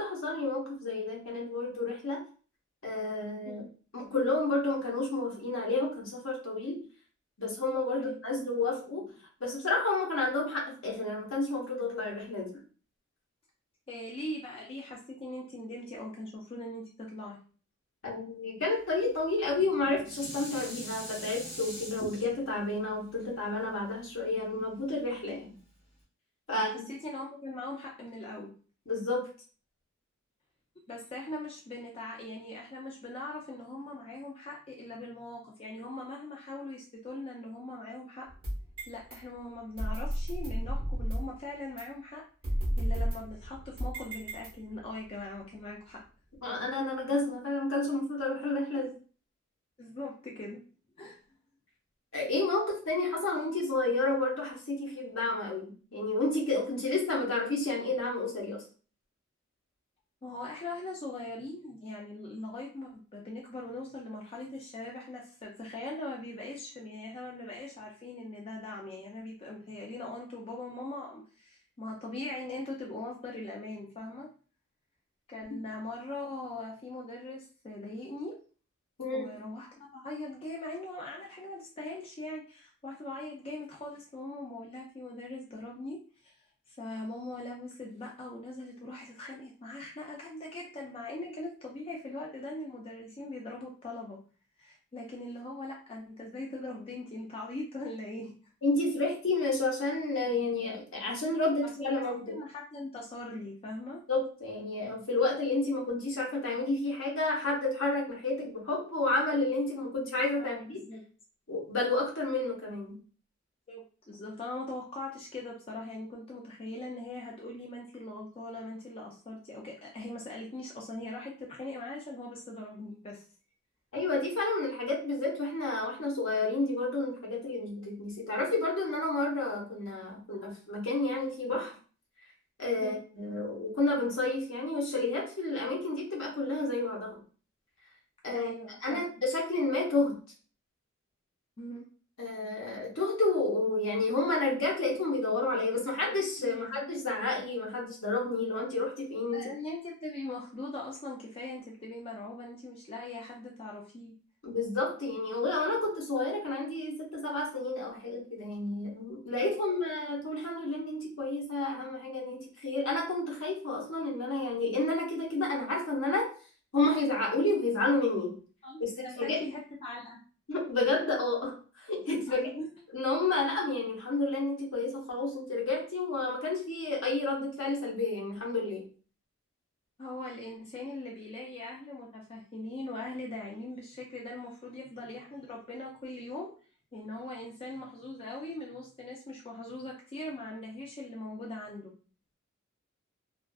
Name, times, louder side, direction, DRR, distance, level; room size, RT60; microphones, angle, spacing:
voice 1, 0.0-2.2 2.8-3.6 3.9-6.8 7.4-9.0 9.4-12.5 18.0-25.5 26.5-26.8 28.9-29.3 46.4-48.9 52.1-55.6 55.9-58.6 79.0-79.3 98.6-102.3 104.1-110.8 111.5-113.0 123.9-131.8 132.6-137.2 138.2-138.5 138.8-140.2 142.2-149.4 154.4-166.3 166.7-168.3 168.8-169.5 170.5-172.5 172.9-178.8, left 2 dB, 70° left, -2 dB, 0.9 m, -31 dB
voice 2, 13.9-17.4 26.5-28.5 30.9-38.3 38.9-42.2 42.8-46.0 48.7-48.9 49.8-50.6 51.0-51.2 60.2-74.3 75.3-78.4 79.1-86.3 86.7-94.2 94.6-98.3 101.8-101.9 102.3-104.0 110.4-111.0 113.7-123.2 132.8-133.0 138.3-139.0 141.6-141.8 146.4-146.7 149.3-154.1 159.5-159.7 168.6-170.2 172.1-172.7 180.0-186.5 186.9-191.9, left 2 dB, 25° left, -1 dB, 0.4 m, -41 dB
Dishes pots and pans, 19.4-24.7 25.3-25.4, equal, 50° left, 1.3 m, -44 dB
sound 1, 38.3-39.1 39.8-41.4 41.8-41.9 42.4-44.9, equal, 25° right, 0.9 m, -33 dB
2.4 x 2.3 x 2.2 m, 0.38 s
head